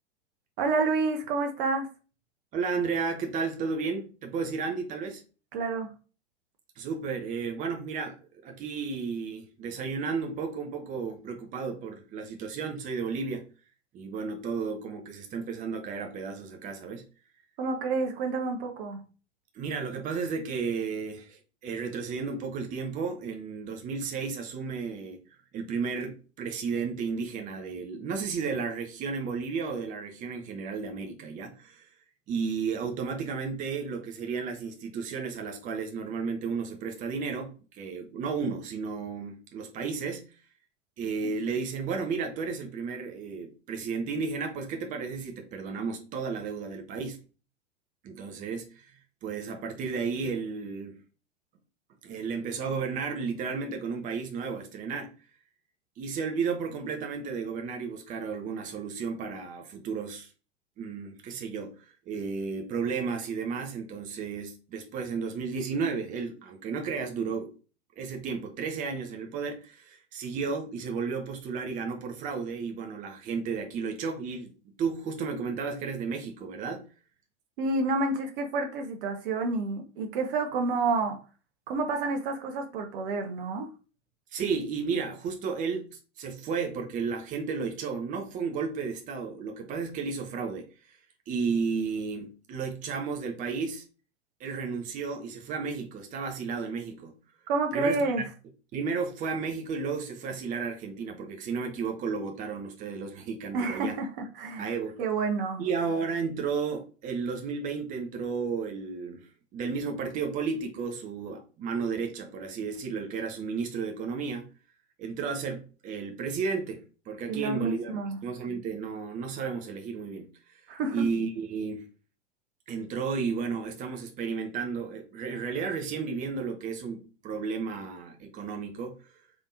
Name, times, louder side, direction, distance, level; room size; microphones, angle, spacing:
voice 1, 0.6-1.9 5.5-5.9 17.6-19.0 77.6-81.2 81.7-83.7 97.5-98.2 103.5-104.7 105.0-105.7 117.3-118.2 120.7-121.0, right 3 dB, 45° right, 1.0 m, -29 dB
voice 2, 2.5-5.2 6.8-8.2 8.4-13.5 13.9-17.0 19.5-25.2 25.5-31.9 32.3-40.2 41.0-47.2 48.0-48.9 49.2-51.0 52.0-55.1 56.0-60.3 60.8-67.5 68.0-76.9 84.3-91.0 91.3-93.8 94.4-97.1 97.7-98.2 98.7-104.0 104.6-105.0 105.6-114.5 115.0-117.9 118.2-120.6 120.9-121.9 122.7-129.1, right 5 dB, 20° right, 0.7 m, -33 dB
3.5 x 3.4 x 2.6 m
figure-of-eight pair, 95°, 36 cm